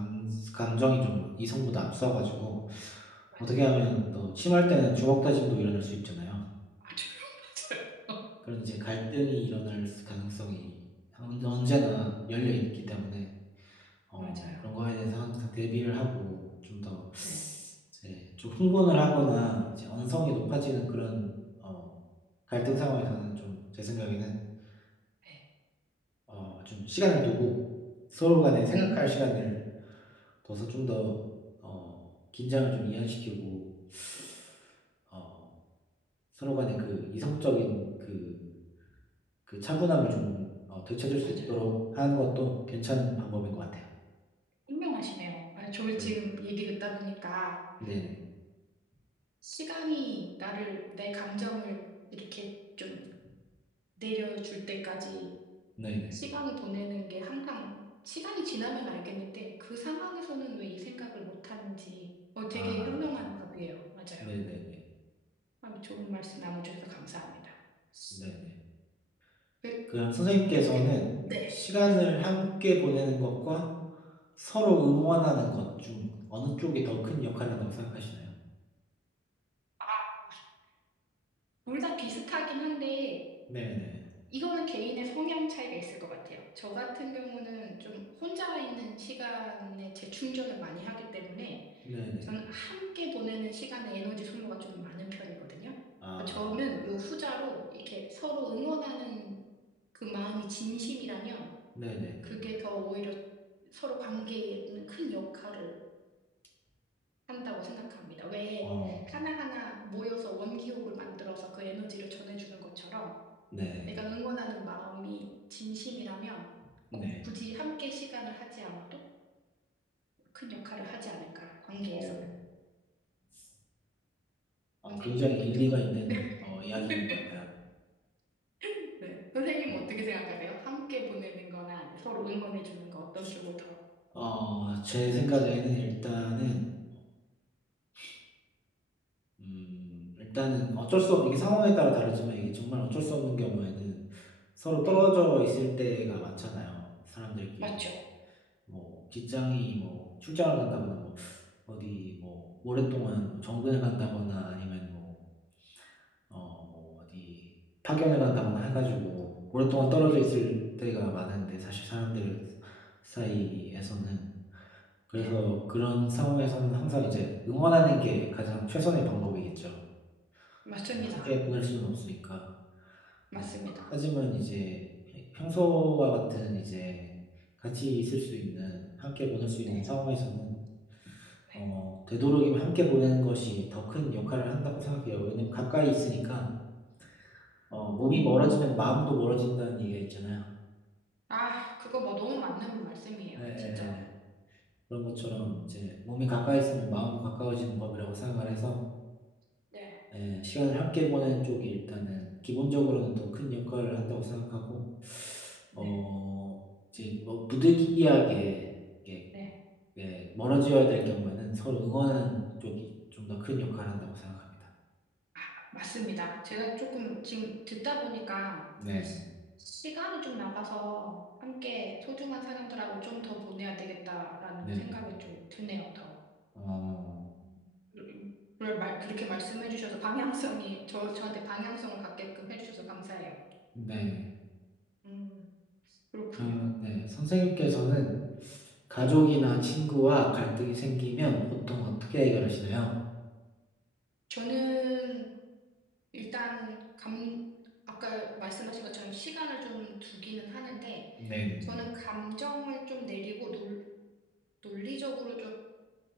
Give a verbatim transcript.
감정이 좀 이성보다 앞서 가지고 어떻게 하면 또 심할 때는 주먹 다짐도 일어날 수 있잖아요. 맞아요. 그런 이제 갈등이 일어날 스 가능성이 언 언제나 열려 있기 때문에 어 맞아요. 그런 거에 대해서 항상 대비를 하고 좀 더 네. 이제 좀 흥분을 하거나 이제 언성이 높아지는 그런 어 갈등 상황에서는 좀 제 생각에는 네. 어 좀 시간을 두고 서로 간에 생각할 시간을 둬서 좀 더 어 긴장을 좀 이완시키고 어 서로 간의 그 이성적인 그 그 차분함을 좀 어 되찾을 수 맞아요. 있도록 하는 것도 괜찮은 방법인 것 같아요. 현명하시네요. 아 저 네. 지금 얘기 듣다 보니까 네네. 시간이 나를 내 감정을 이렇게 좀 내려줄 때까지 네네. 시간을 보내는 게 항상 시간이 지나면 알겠는데 그 상황에서는 왜 이 생각을 못 하는지 어 되게 아 현명한 답이에요. 맞아요. 네네네. 아 좋은 말씀 나눠 주셔서 감사합니다. 네네. 그 그럼 그 선생님께서는 네. 시간을 말씀하세요. 함께 보내는 것과 서로 응원하는 것 중 어느 쪽이 더 큰 역할을 한다고 생각하시나요? 아 둘 다 비슷하긴 한데 네네. 이거는 개인의 성향 차이가 있을 것 같아요. 저 같은 경우는 좀 혼자 있는 시간에 재충전을 많이 하기 때문에 네네. 저는 함께 보내는 시간에 에너지 소모가 좀 많은 편이거든요. 그 아 저는 요 후자로 이렇게 서로 응원하는 그 마음이 진심이라면 네네네. 그게 더 오히려 서로 관계에는 큰 역할을 한다고 생각합니다. 왜 어 하나하나 모여서 원기옥을 만들어서 그 에너지를 전해주는 것처럼 네. 내가 응원하는 마음이 진심이라면 꼭 네. 굳이 함께 시간을 하지 않아도 큰 역할을 하지 않을까, 관계에서는. 어 어 굉장히 선생님도 일리가 있는 어 이야기인 것 같아요. 네. 선생님은 네. 어떻게 생각하세요? 함께 보내는 거나 서로 응원해 주는 거 어떤 쪽을 더 어 제 생각에는 일단은 음 일단은 어쩔 수 없 이게 상황에 따라 다르지만 이게 정말 어쩔 수 없는 경우에는 서로 네. 떨어져 있을 때가 많잖아요, 사람들끼리. 맞죠. 뭐 직장이 뭐 출장을 간다거나 뭐 어디 뭐 오랫동안 정근을 간다거나 아니면 뭐 어 뭐 어디 파견을 간다거나 해 가지고 오랫동안 떨어져 네. 있을 때가 많은데 사실 사람들 사이에서는. 네. 그래서 그런 상황에서는 항상 이제 응원하는 게 가장 최선의 방법이겠죠. 뭐 맞습니다. 함께 보낼 수는 없으니까. 어 맞습니다. 하지만 이제 이 평소와 같은 이제 같이 있을 수 있는 함께 보낼 수 있는 네. 상황에서는 네. 어 되도록이면 함께 보내는 것이 더 큰 역할을 한다고 생각해요. 왜냐면 가까이 있으니까 어 몸이 멀어지면 마음도 멀어진다는 얘기가 있잖아요. 아 그거 뭐 너무 맞는 말씀이에요, 진짜. 예예예. 그런 것처럼 이제 몸이 가까이 있으면 마음도 가까워지는 법이라고 생각을 해서 네. 예 시간을 함께 보내는 쪽이 일단은 기본적으로는 더 큰 역할을 한다고 생각하고 네. 어 이제 뭐 부득이하게 이게 네. 예 멀어져야 될 경우에는 서로 응원하는 쪽이 좀 더 큰 역할을 한다고 생각합니다. 아 맞습니다. 제가 쪼끔 지금 듣다 보니까 네네. '시간이 좀 나가서 함께 소중한 사람들하고 좀 더 보내야 되겠다.'라는 네네. 생각이 좀 드네요, 더. 어. 음 그걸 말 그렇게 말씀해 주셔서 방향성이 저 저한테 방향성을 갖게끔 해 주셔서 감사해요. 네. 음 그렇군요. 그러면 네 선생님께서는 가족이나 친구와 갈등이 생기면 보통 어떻게 해결하시나요? 저는 일단 감 아까 말씀하신 것처럼 시간을 좀 두기는 하는데 네네네. 저는 감정을 좀 내리고 논 논리적으로 좀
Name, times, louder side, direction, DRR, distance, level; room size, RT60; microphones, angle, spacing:
voice 1, 0.0-6.4 8.5-10.7 11.1-13.3 13.7-13.9 14.1-17.7 18.0-21.3 21.6-21.9 22.5-24.3 26.3-27.6 28.1-29.6 30.5-31.2 31.6-32.1 32.3-33.6 33.9-34.5 35.1-35.4 36.4-38.5 39.5-43.9 46.0-46.1 47.8-48.1 55.8-56.2 62.5-62.9 64.2-64.8 68.1-68.5 69.9-71.0 71.5-73.7 74.4-78.3 83.5-84.0 91.8-92.3 96.0-96.4 101.8-102.3 108.6-109.0 113.5-113.9 116.9-117.2 121.9-122.3 124.8-126.1 126.4-127.0 127.3-127.4 134.1-136.7 138.0-138.2 139.4-144.3 144.6-147.5 148.7-151.4 151.7-155.1 155.8-155.9 156.3-157.4 157.8-162.4 162.6-164.2 164.5-164.8 165.1-169.8 170.5-170.6 171.3-172.5 172.9-173.5 173.9-174.8 175.3-177.1 177.6-180.5 181.0-186.4 187.2-187.3 187.7-190.4 193.3-194.0 194.9-198.8 200.1-206.6 206.9-208.6 209.1-209.2 210.0-212.9 213.2-214.4 218.8-219.2 224.6-224.9 226.5-227.3 233.7-234.3 236.4-238.1 238.4-238.6 238.9-242.9 251.2-251.7, equal, 10° left, -3 dB, 1.3 m, -30 dB
voice 2, 3.3-3.7 6.8-7.8 8.1-8.2 9.1-9.2 14.2-14.7 17.2-17.4 25.2-25.4 28.7-29.2 41.2-41.5 44.7-47.9 49.4-51.8 52.1-52.5 52.8-53.1 54.0-55.3 56.1-62.1 62.4-64.3 65.6-67.6 67.9-68.2 69.6-69.8 70.5-70.8 71.2-72.1 79.8-80.4 81.7-83.2 84.3-95.7 96.2-99.4 100.0-101.5 102.2-103.2 103.7-105.8 107.3-113.1 113.9-116.5 117.2-119.0 120.3-122.2 124.9-125.7 126.1-126.5 126.7-127.2 128.6-133.8 144.8-145.0 147.6-148.0 160.1-160.2 165.1-165.3 170.7-171.3 173.3-173.9 179.6-179.8 181.5-181.6 188.0-188.7 191.3-194.0 195.3-195.7 199.7-200.0 205.7-206.0 209.3-209.5 215.3-218.6 218.9-219.2 219.6-226.2 227.4-227.6 227.9-228.3 228.6-233.4 235.0-235.4 235.9-236.7 239.0-239.1 244.3-245.3 246.1-247.4 247.9-251.4 251.7-253.8 254.6-255.5, right 2 dB, 50° right, 1 dB, 1.0 m, -38 dB
11.0 x 5.5 x 2.5 m, 1.2 s
head